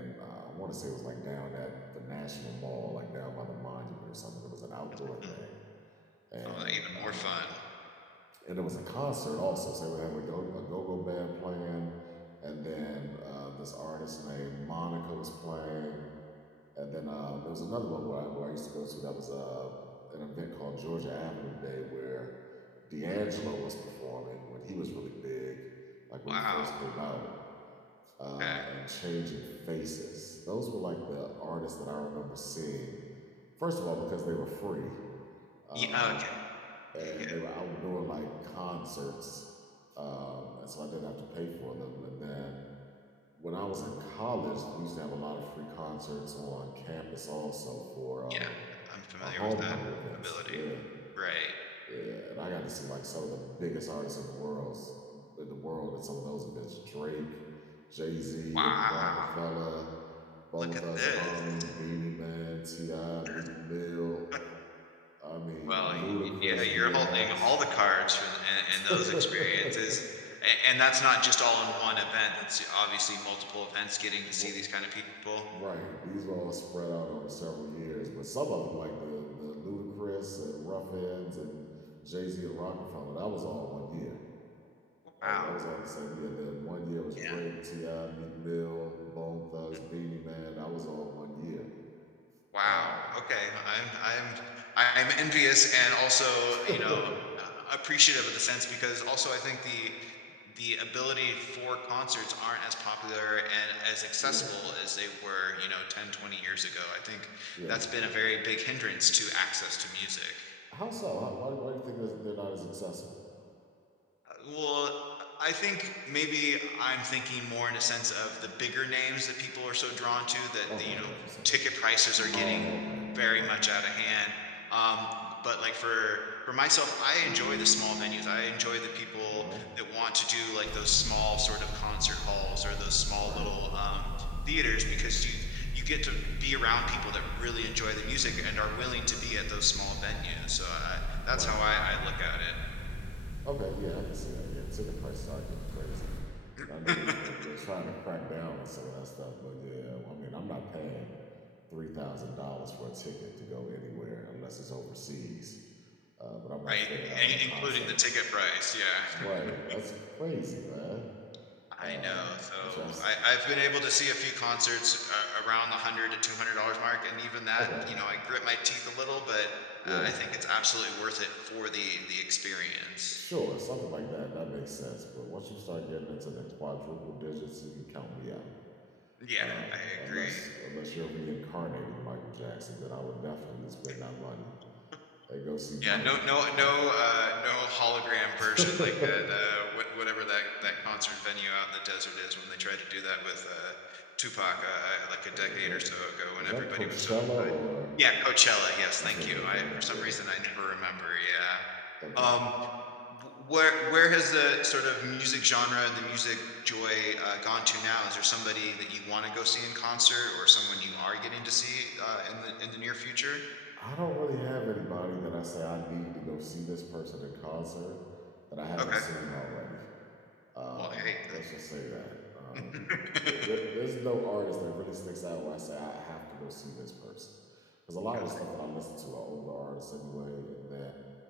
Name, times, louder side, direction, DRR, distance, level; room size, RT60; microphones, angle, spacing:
voice 1, 0.0-5.6 6.3-7.3 8.4-16.1 16.7-22.3 22.8-25.6 26.1-27.3 28.2-33.0 33.6-35.0 35.6-36.3 36.9-39.5 39.9-42.7 43.4-48.6 49.2-50.8 51.9-57.4 57.9-59.9 60.5-64.3 65.2-67.5 68.7-70.0 74.3-74.5 75.5-81.7 82.0-84.2 85.2-91.7 92.6-93.0 96.5-97.2 104.2-104.5 107.6-107.8 110.7-113.2 120.7-121.5 122.3-123.1 123.3-123.6 129.3-129.6 133.2-133.5 141.3-141.6 143.4-151.1 151.7-155.6 156.2-157.9 159.1-161.1 161.8-163.1 167.6-167.9 169.8-170.2 173.2-178.5 179.4-184.5 185.3-186.1 186.5-186.7 188.4-189.2 190.6-191.0 195.3-195.8 196.4-198.0 199.0-200.2 202.0-202.3 213.8-218.0 218.5-219.9 220.5-222.8 223.2-230.9, right 1 dB, 20° right, 2 dB, 0.5 m, -39 dB
voice 2, 6.5-7.6 23.1-23.2 26.3-26.7 28.4-28.6 35.7-36.4 37.0-37.3 48.3-48.5 48.9-49.8 50.2-50.6 51.2-51.5 58.5-59.3 61.0-61.3 63.3-63.4 65.7-66.0 66.4-70.0 70.4-75.4 85.2-85.5 87.1-87.4 92.5-97.1 97.4-100.2 100.6-110.5 114.3-121.1 121.4-122.7 123.2-124.3 124.7-126.2 126.5-134.1 134.5-142.5 146.6-147.0 156.7-159.3 161.7-169.5 169.8-173.2 179.2-180.4 185.8-196.5 197.0-197.5 198.0-201.6 202.1-202.5 203.1-213.4 218.8-219.0 220.8-221.4 222.5-223.0, left 6 dB, 80° left, 7 dB, 0.4 m, -31 dB
sound 1, 120.1-121.1 122.2-126.2 127.2-130.4, left 3 dB, 65° left, 1.0 m, -44 dB
sound 2, 130.7-146.2, equal, 35° left, 1.1 m, -36 dB
6.1 x 6.0 x 4.2 m, 2.7 s
head